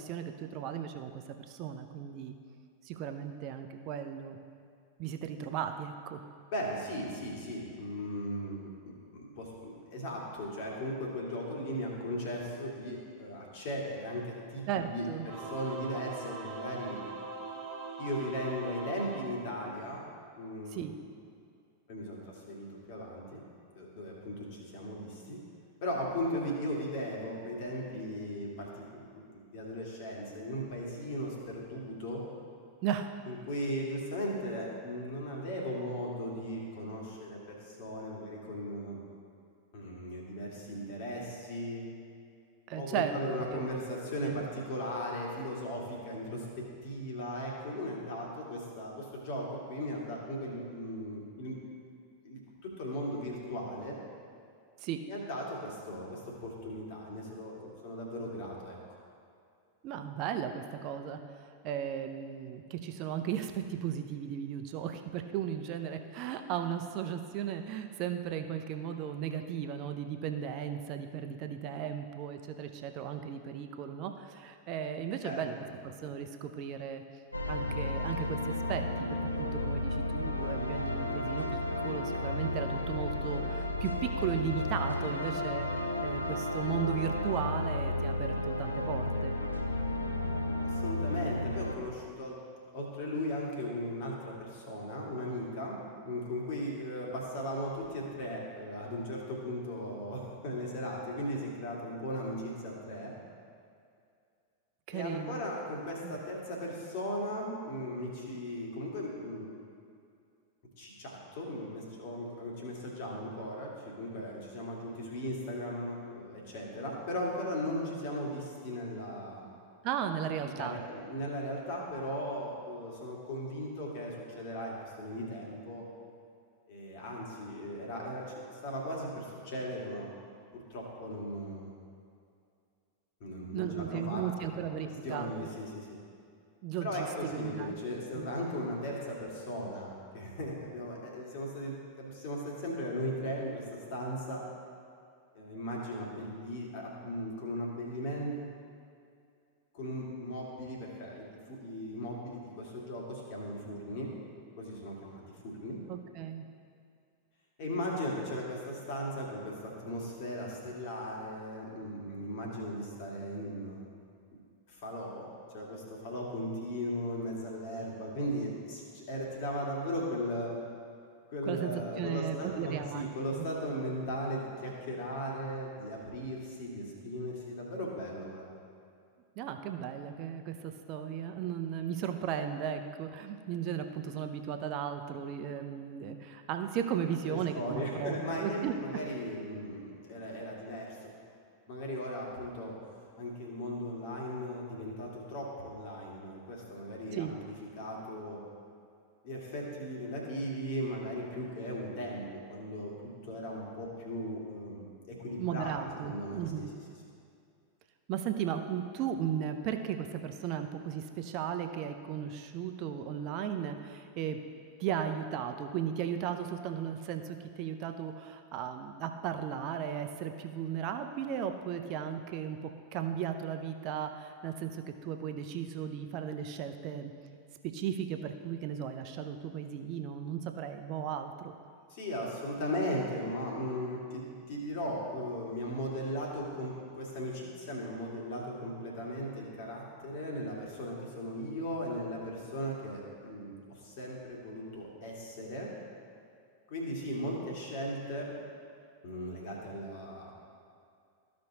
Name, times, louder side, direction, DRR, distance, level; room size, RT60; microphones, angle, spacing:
voice 1, 0.0-2.3 2.8-4.4 5.0-6.2 14.7-15.3 20.7-20.9 32.8-33.1 42.7-43.1 43.5-43.6 44.2-44.4 54.8-55.0 59.8-75.6 75.8-77.0 77.5-85.7 86.0-89.4 104.9-105.4 106.0-106.2 119.8-120.8 133.5-135.5 136.6-137.1 137.3-137.8 138.1-138.3 155.9-156.5 171.5-173.1 173.4-173.5 179.4-188.7 197.1-197.3 205.4-206.7 208.1-214.4 214.8-227.1 227.6-231.5, right 9 dB, 40° right, 6 dB, 0.6 m, -36 dB
voice 2, 6.5-17.0 18.0-20.0 20.4-20.8 21.9-23.4 23.7-25.4 25.8-32.2 33.3-39.0 39.7-41.9 42.7-51.7 52.2-54.0 55.1-58.8 75.2-75.4 90.6-92.4 92.7-103.1 104.9-109.5 110.8-119.5 120.4-125.9 126.7-130.1 130.5-131.7 133.2-134.2 134.8-135.9 136.8-144.4 145.3-148.3 149.7-154.1 154.6-155.8 157.6-163.8 164.7-165.3 165.5-170.6 171.3-178.6 187.3-191.1 191.7-192.8 193.2-198.4 199.2-205.7 206.0-206.7 231.9-245.7 246.7-248.3 249.0-250.4, equal, 50° left, -2 dB, 1.9 m, -37 dB
Singing / Musical instrument, 15.2-20.1, right 4 dB, 25° right, 1.4 m, -42 dB
sound 1, 77.3-91.7, left 1 dB, 85° left, 0.6 m, -33 dB
14.0 x 5.2 x 2.8 m, 2.3 s
figure-of-eight pair, 90°, 0 cm